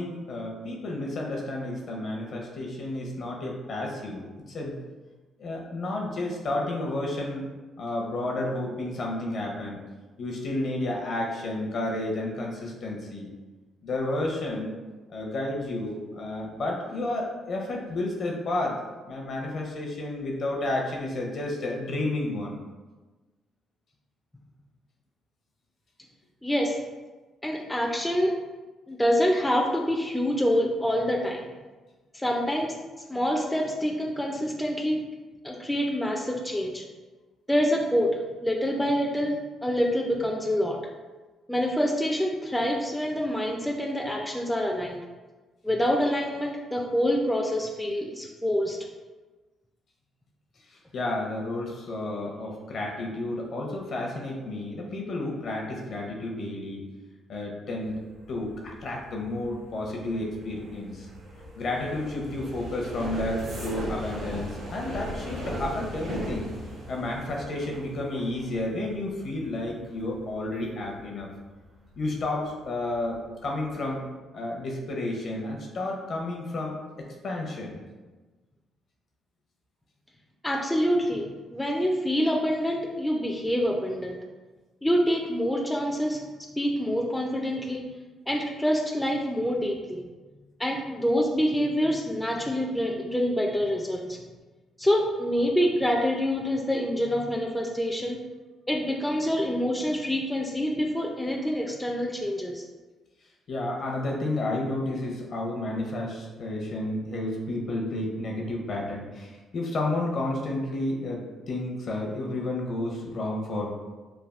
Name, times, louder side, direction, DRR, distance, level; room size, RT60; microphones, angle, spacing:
voice 1, 0.0-4.8 5.4-7.5 7.8-9.8 10.2-13.3 13.8-14.7 15.1-22.6 50.7-56.8 57.3-58.0 58.3-61.1 61.6-66.5 66.9-71.3 72.0-74.1 74.3-77.8 103.5-113.7, left 2 dB, 55° left, 0 dB, 0.6 m, -31 dB
voice 2, 26.4-26.8 27.4-28.3 28.9-31.5 32.1-32.8 33.1-35.0 35.4-36.8 37.5-40.8 41.5-45.0 45.6-48.8 80.4-84.2 84.8-86.2 86.6-87.9 88.3-90.1 90.6-94.2 94.8-98.2 98.7-102.6, equal, 10° left, 1 dB, 0.3 m, -26 dB
sound 1, 57.9-72.5 72.8-73.3 73.5-73.9, equal, 75° right, 1.0 m, -39 dB
3.3 x 2.2 x 2.4 m, 1.3 s
cardioid pair, 90°, 0 cm